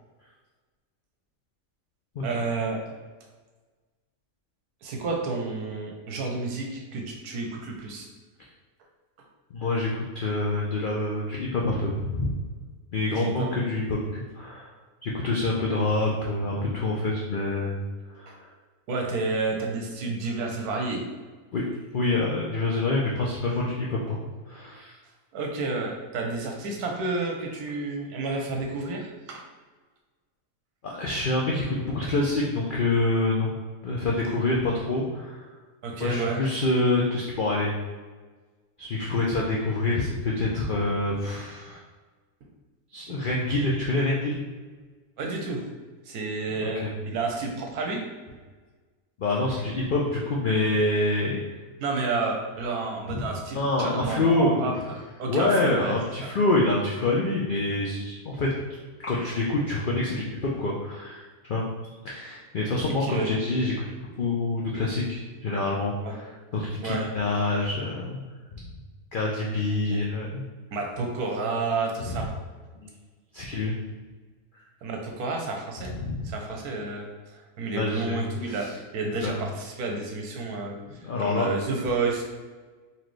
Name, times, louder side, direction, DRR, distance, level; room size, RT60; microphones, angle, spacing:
voice 1, 2.2-2.8 4.8-8.1 13.1-13.5 18.3-18.4 18.9-21.0 25.3-29.4 35.8-36.4 45.2-45.6 46.1-48.0 51.8-55.9 63.0-63.3 66.0-66.1 66.8-67.1 69.9-70.0 70.7-72.3 74.8-75.9 76.2-80.8 81.2-82.2, right 3 dB, 85° right, 1 dB, 1.3 m, -30 dB
voice 2, 9.5-12.4 12.9-14.7 15.0-17.8 18.1-18.5 21.5-21.6 21.9-24.2 24.5-24.9 30.8-33.5 33.8-35.4 36.0-37.7 38.8-41.8 42.9-44.4 46.8-46.9 49.2-51.4 53.1-53.3 53.5-54.7 55.3-58.5 59.0-61.2 61.5-63.7 64.2-68.3 68.5-68.6 69.1-70.5 72.1-72.2 72.8-72.9 73.3-73.7 75.8-76.2 77.8-78.7 79.2-79.3 81.0-81.5, left 2 dB, 75° left, -3 dB, 0.4 m, -26 dB
4.1 x 2.9 x 3.1 m, 1.4 s
omnidirectional pair, 1.6 m